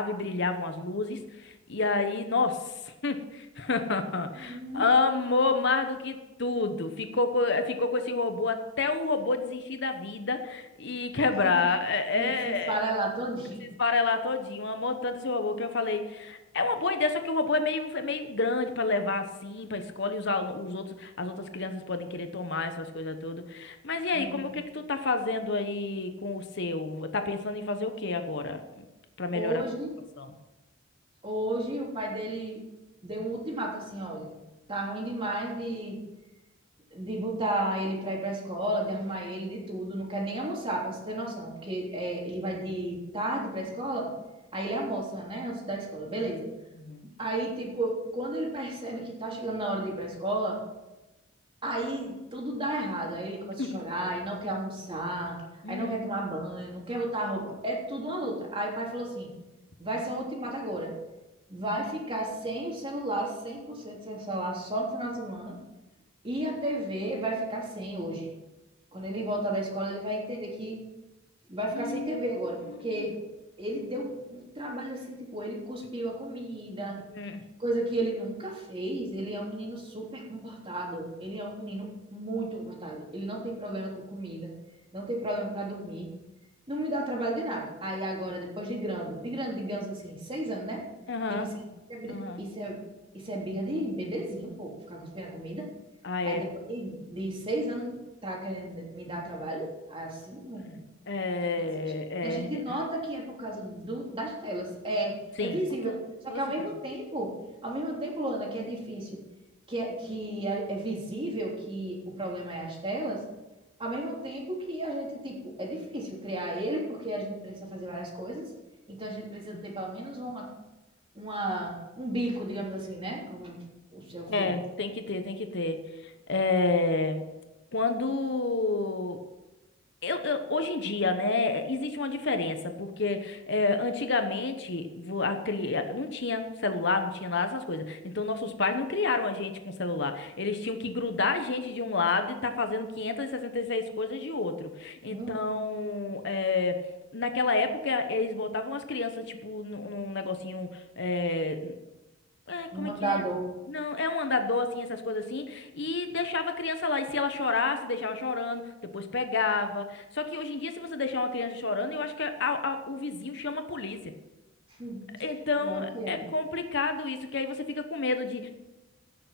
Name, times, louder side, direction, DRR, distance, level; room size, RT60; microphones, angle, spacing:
voice 1, 0.0-2.7 3.0-12.8 13.6-28.8 29.2-29.6 30.2-30.3 46.8-47.0 53.6-53.8 55.6-56.0 71.7-72.2 72.8-73.1 77.2-77.4 91.1-91.5 92.1-92.4 96.0-96.4 101.1-102.8 105.4-105.6 105.9-106.0 106.3-106.4 119.5-119.7 124.3-127.2 127.7-129.2 130.0-146.8 147.1-151.7 152.5-153.2 153.7-158.6 158.9-164.0 165.2-168.5, left 3 dB, 65° left, 7 dB, 1.1 m, -29 dB
voice 2, 4.3-4.9 11.6-11.7 12.1-13.6 24.1-24.5 29.3-29.9 31.2-32.6 33.0-34.3 34.7-36.0 36.9-44.1 44.5-46.5 47.2-50.6 51.6-59.3 59.8-60.9 61.5-65.6 66.2-68.3 68.9-70.8 71.5-73.1 73.6-77.0 77.6-81.9 82.1-84.5 84.9-86.1 86.7-90.8 91.3-92.8 93.1-95.6 96.2-98.0 98.2-100.8 102.2-106.0 106.2-107.3 107.6-109.2 109.7-113.2 113.8-118.5 118.9-120.4 121.1-123.6 123.9-124.6 145.1-145.5 152.7-153.5 164.8-165.1 165.6-166.2, right 1 dB, 30° right, -2 dB, 3.3 m, -33 dB
16.0 x 7.0 x 5.8 m, 1.0 s
head